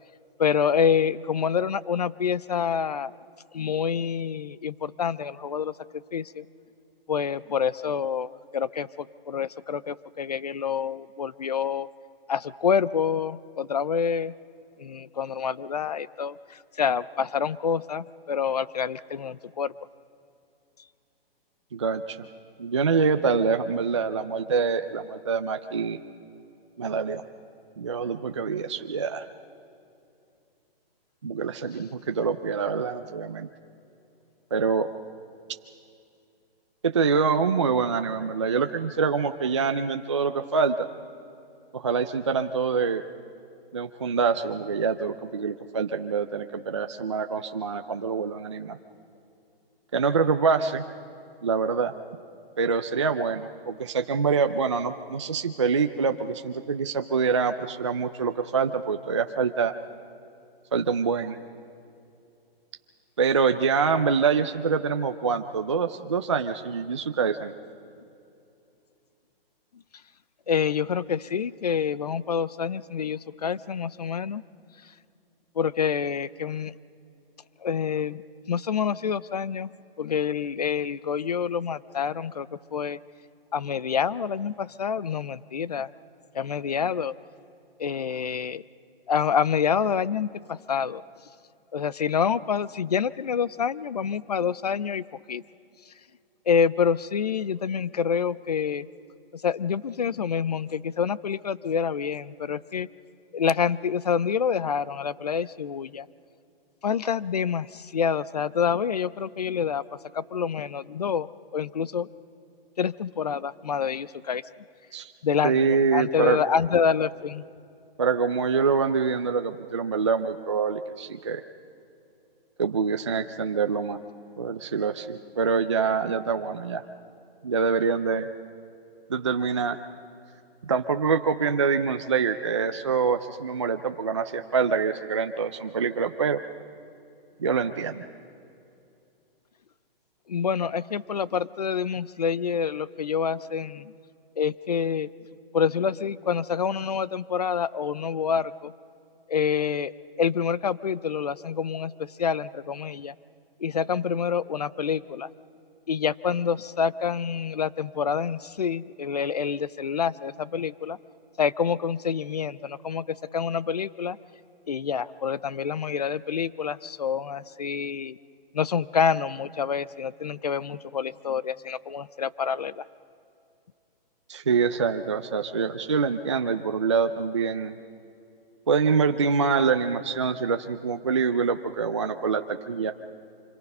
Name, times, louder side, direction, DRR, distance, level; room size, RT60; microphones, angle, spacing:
voice 1, 0.4-3.1 3.5-5.7 6.1-6.5 7.1-11.9 12.3-14.3 14.8-19.7 70.5-74.4 75.6-76.7 77.6-78.2 78.5-79.7 80.0-82.5 82.7-83.0 83.5-85.9 86.3-87.1 87.8-88.6 89.1-91.0 91.7-95.4 96.5-98.9 99.3-102.9 103.3-106.1 106.8-109.8 110.1-112.1 112.8-114.4 115.2-117.4 140.3-143.9 144.4-145.1 145.5-148.7 149.3-149.9 150.2-153.2 153.6-155.3 155.9-161.0 161.4-164.2 164.7-168.2 168.5-172.8, left 7 dB, 45° left, 19 dB, 0.4 m, -27 dB
voice 2, 21.7-22.3 22.6-26.0 26.8-27.2 27.8-29.2 31.2-33.5 34.5-34.9 36.8-40.9 41.7-43.0 43.7-48.8 49.9-50.8 51.4-51.9 52.6-59.8 60.7-61.4 63.2-67.5 114.9-115.1 115.4-116.4 118.0-121.4 122.6-124.0 124.4-126.8 127.4-128.3 129.1-129.8 130.6-136.4 137.4-138.0 174.3-177.8 178.7-182.9, right 5 dB, 30° right, 7 dB, 0.4 m, -25 dB
26.0 x 22.0 x 5.4 m, 2.6 s
hypercardioid pair, 170°, 30 cm